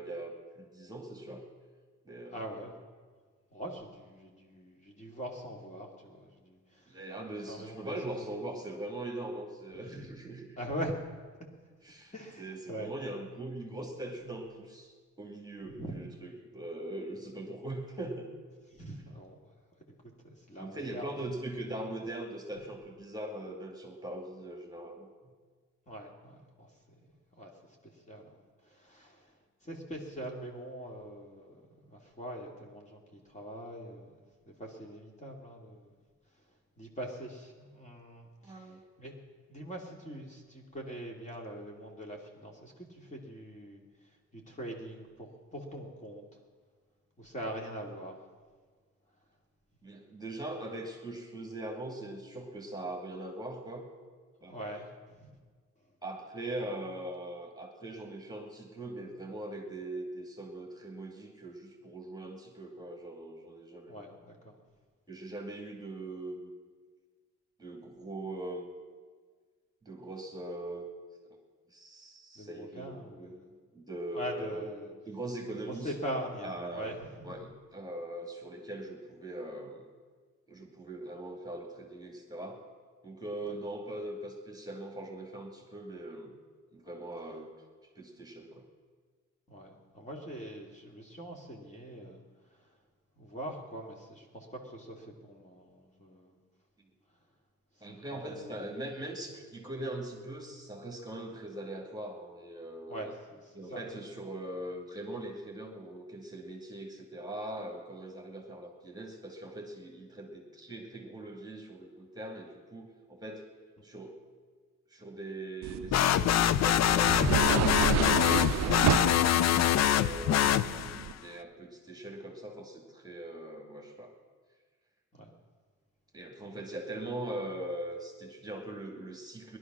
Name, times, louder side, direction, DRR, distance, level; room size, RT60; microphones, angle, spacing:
voice 1, 0.0-1.5 2.0-2.5 6.9-10.6 11.8-18.3 20.6-25.1 38.4-38.8 49.8-53.8 54.4-54.5 56.0-64.1 65.1-66.5 67.6-68.7 69.8-70.8 71.7-73.3 73.7-74.6 75.1-75.9 76.4-76.9 77.2-79.8 80.5-82.6 83.0-86.3 86.7-87.5 88.0-88.7 96.8-96.9 97.8-103.0 103.5-113.4 113.8-114.2 114.9-119.3 119.7-120.7 121.1-124.1 126.1-129.6, right 1 dB, 15° right, 1 dB, 2.4 m, -41 dB
voice 2, 2.3-2.8 3.5-7.0 7.4-8.0 8.2-8.4 9.8-10.1 10.6-11.0 12.1-13.0 15.6-15.9 18.7-19.4 20.2-21.1 25.9-26.7 27.3-28.3 28.6-29.3 29.6-34.2 34.5-35.9 36.8-39.1 39.5-43.8 44.3-46.2 47.2-48.2 54.5-55.3 63.9-64.5 72.4-73.5 74.1-74.9 75.6-77.4 83.4-83.5 89.5-92.2 92.5-92.7 93.2-96.4 97.9-98.7 102.9-103.8 125.1-125.3, equal, 25° left, 0 dB, 2.7 m, -43 dB
sound 1, 115.6-121.1, right 13 dB, 65° right, 0.4 m, -32 dB
sound 2, 115.9-121.1, left 11 dB, 60° left, 0.6 m, -25 dB
17.5 x 12.0 x 6.2 m, 1.5 s
cardioid pair, 90°, 30 cm